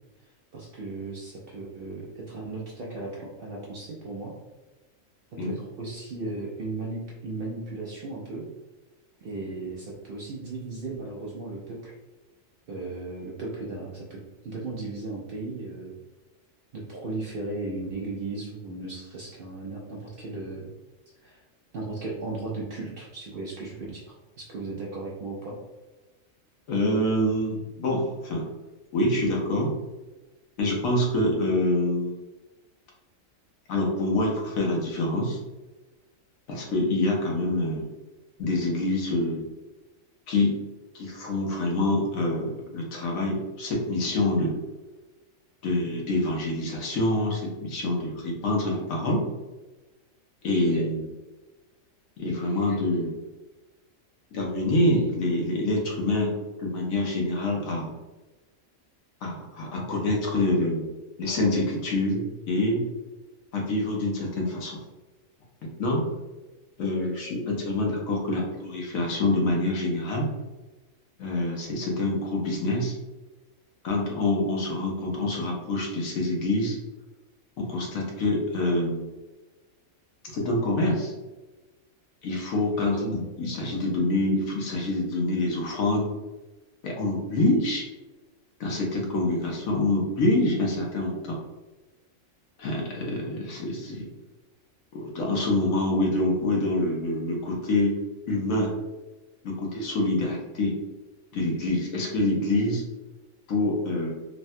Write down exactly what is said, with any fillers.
parce que ça peut euh, être un obstacle à la, pen- à la pensée pour moi. Ça peut Mm. être aussi euh, une manip- une manipulation un peu, et ça peut aussi diviser malheureusement le peuple. Euh, le peuple d'un, ça peut complètement diviser un pays, euh, de proliférer une église ou ne serait-ce qu'un n'importe quel, euh, n'importe quel endroit de culte, si vous voyez ce que je veux dire. Est-ce que vous êtes d'accord avec moi ou pas? Euh, bon, enfin, oui, je suis d'accord. Et je pense que, euh, alors pour moi, il faut faire la différence parce qu'il y a quand même euh, des églises euh, qui, qui font vraiment euh, le travail, cette mission de, de- d'évangélisation, cette mission de répandre la parole et, et vraiment de, d'amener les- les- l'être humain de manière générale à, à, à- à connaître le- les Saintes Écritures et à vivre d'une certaine façon. Maintenant, euh, je suis entièrement d'accord que la prolifération de manière générale, euh, c'est, c'est un gros business. Quand on, on se rend compte, on se rapproche de ces églises, on constate que euh, c'est un commerce. Il faut, quand il s'agit de donner, il faut- il s'agit de donner les offrandes, ben, on oblige, dans cette congrégation, on oblige un certain montant. Euh, c'est, c'est- dans ce moment, où est donc, où est donc le, le- le côté humain, le côté solidarité de l'Église? Est-ce que l'Église, pour euh,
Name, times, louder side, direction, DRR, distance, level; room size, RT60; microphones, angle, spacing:
voice 1, 0.5-4.3 5.4-8.5 9.2-11.9 12.7-15.9 16.7-20.7 21.2-21.4 21.7-25.6 50.7-50.8 52.4-52.6 82.7-83.2 83.7-83.8, right 2 dB, 65° right, -4 dB, 0.6 m, -36 dB
voice 2, 26.7-28.5 28.9-29.7 30.6-32.1 33.7-35.4 36.5-37.9 38.4-39.5 40.3-40.6 40.9-44.6 45.6-49.3 50.4-51.0 52.2-53.2 54.3-57.9 59.2-60.9 61.2-62.9 63.5-64.8 65.6-66.0 66.8-70.3 71.2-72.9 73.8-76.8 77.6-79.1 80.3-81.1 82.2-86.1 86.8-87.8 88.6-91.4 92.6-94.1 94.9-98.0 98.3-98.7 99.4-100.8 101.3-102.8 103.5-104.1, left 1 dB, 80° left, -2 dB, 1.2 m, -26 dB
3.2 x 2.1 x 2.6 m, 1.1 s
omnidirectional pair, 1.4 m